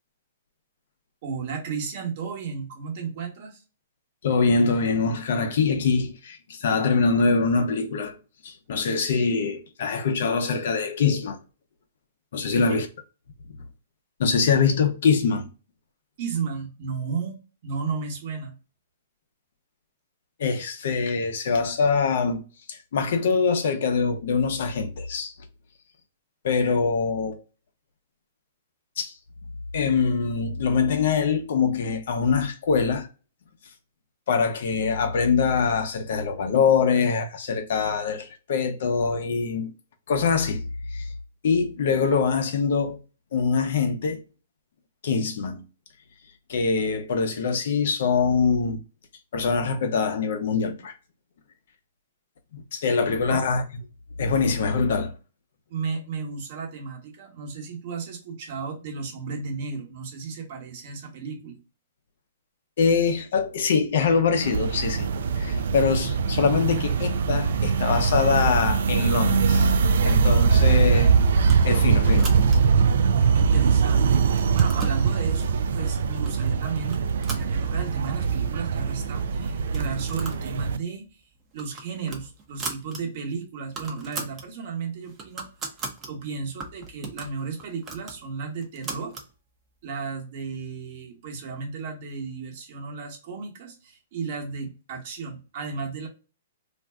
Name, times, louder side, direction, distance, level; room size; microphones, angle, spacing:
voice 1, 1.2-3.6 12.5-12.8 16.2-18.5 53.0-53.4 55.7-61.6 73.1-77.0 77.4-81.1 81.5-85.5 86.1-89.1 89.8-96.1, right 5 dB, 50° right, 1.1 m, -34 dB
voice 2, 4.2-8.1 8.4-11.4 12.3-12.9 14.2-15.5 20.4-25.3 26.4-27.4 29.0-29.1 29.7-33.1 34.3-39.7 40.1-40.6 40.9-41.1 41.4-43.0 43.3-44.2 45.0-45.6 46.5-48.8 49.3-50.9 52.5-53.6 54.2-55.1 62.8-65.1 65.4-69.7 70.0-71.1 71.6-72.3, left 5 dB, 65° left, 0.7 m, -23 dB
sound 1, 64.4-80.8, right 5 dB, 70° right, 0.4 m, -22 dB
sound 2, 71.5-72.8 73.4-73.9 74.2-75.0 75.8-75.9 76.3-76.5 76.9-78.1 78.4-78.5 78.7-78.8 79.6-80.5 80.8-81.0 81.4-83.0 83.3-83.4 83.6-84.5 84.9-86.1 86.6-89.3, right 4 dB, 25° right, 0.7 m, -38 dB
2.6 x 2.2 x 3.4 m
hypercardioid pair, 140°, 0 cm